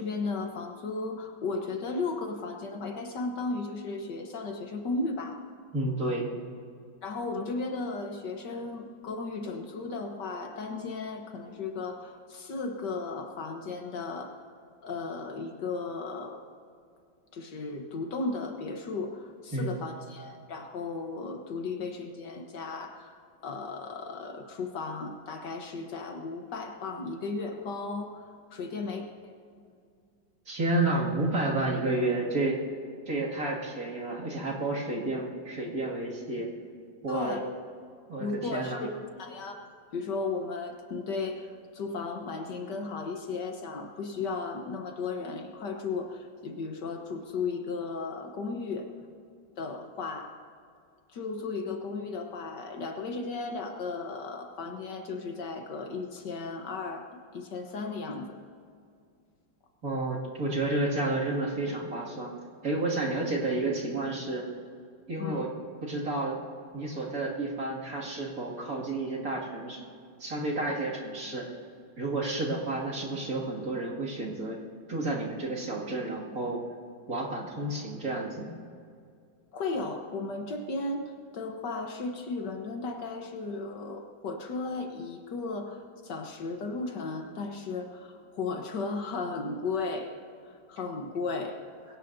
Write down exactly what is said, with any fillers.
这边的房租，我觉得六个房间的话，应该相当于就是学校的学生公寓吧。嗯，对。然后我们这边的学生公寓整租的话，单间可能是个四个房间的，呃，一个就是独栋的别墅，四个嗯房间，然后独立卫生间加呃厨房，大概是在五百磅一个月，包水电煤。天呐，五百万一个月，这这也太便宜了，而且还包水电水电维系，我对，我的如果是天呐。想要，比如说我们嗯对租房环境更好一些，想不需要那么多人一块儿住，就比如说住租一个公寓的话，住租一个公寓的话，两个卫生间，两个房间，就是在个一千二、一千三的样子。哦，我觉得这个价格真的非常划算。哎，我想了解的一个情况是，因为嗯。我不知道你所在的地方它是否靠近一些大城市，相对大一些的城市。如果是的话，那是不是有很多人会选择住在你们这个小镇，然后往返通勤这样子？会有，我们这边的话是去伦敦，大概是火车一个小时的路程，但是火车很贵，很贵。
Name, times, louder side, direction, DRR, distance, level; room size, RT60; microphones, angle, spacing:
voice 1, 0.0-5.4 7.0-14.4 14.8-16.4 17.3-28.2 28.5-29.1 37.1-37.5 38.2-39.5 39.9-48.9 49.6-50.4 51.1-58.4 65.2-65.4 79.5-90.1 90.4-91.6, left 3 dB, 60° left, 4 dB, 1.6 m, -35 dB
voice 2, 5.7-6.3 19.5-19.7 30.5-32.6 33.1-36.5 37.0-37.4 38.1-38.9 59.8-62.3 62.6-64.5 65.1-65.5 65.8-66.4 66.7-69.8 70.2-71.5 72.0-74.6 74.9-76.6 77.1-78.5, right 2 dB, 45° right, -4 dB, 2.6 m, -31 dB
22.0 x 17.5 x 2.7 m, 2.3 s
omnidirectional pair, 2.2 m